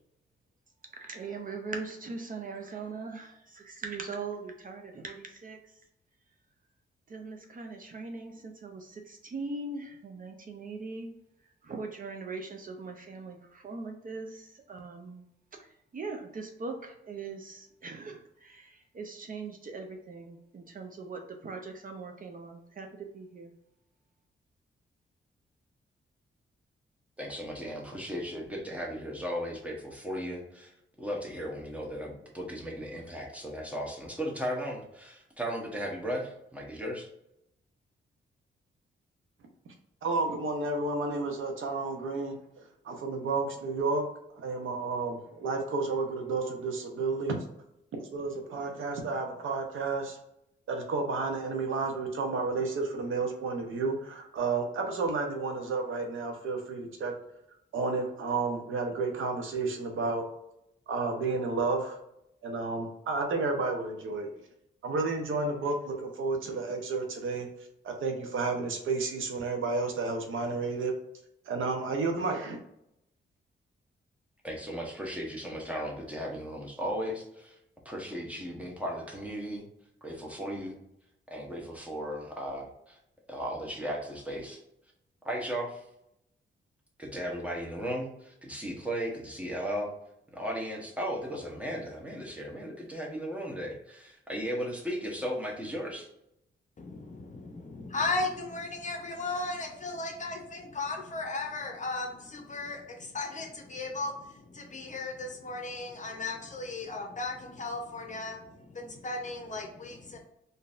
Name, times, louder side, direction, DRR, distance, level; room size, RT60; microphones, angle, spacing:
voice 1, 0.9-5.8 7.1-11.1 11.4-15.2 15.6-23.5, right 4 dB, 45° right, 3 dB, 0.5 m, -41 dB
voice 2, 27.2-30.7 31.0-37.1 74.4-77.6 77.8-79.6 80.0-80.7 81.3-83.0 83.3-84.6 85.2-85.8 87.0-89.9 90.3-96.1, equal, 5° right, -1 dB, 0.9 m, -36 dB
voice 3, 40.0-42.4 42.8-44.1 44.4-47.4 48.0-50.2 50.7-57.1 57.7-60.2 60.9-62.0 62.4-64.3 64.8-67.5 67.8-70.9 71.5-72.6, right 3 dB, 85° right, 3 dB, 0.7 m, -31 dB
voice 4, 96.8-110.2, left 3 dB, 40° left, 3 dB, 0.7 m, -36 dB
3.8 x 2.6 x 2.5 m, 0.80 s
cardioid pair, 105°, 20 cm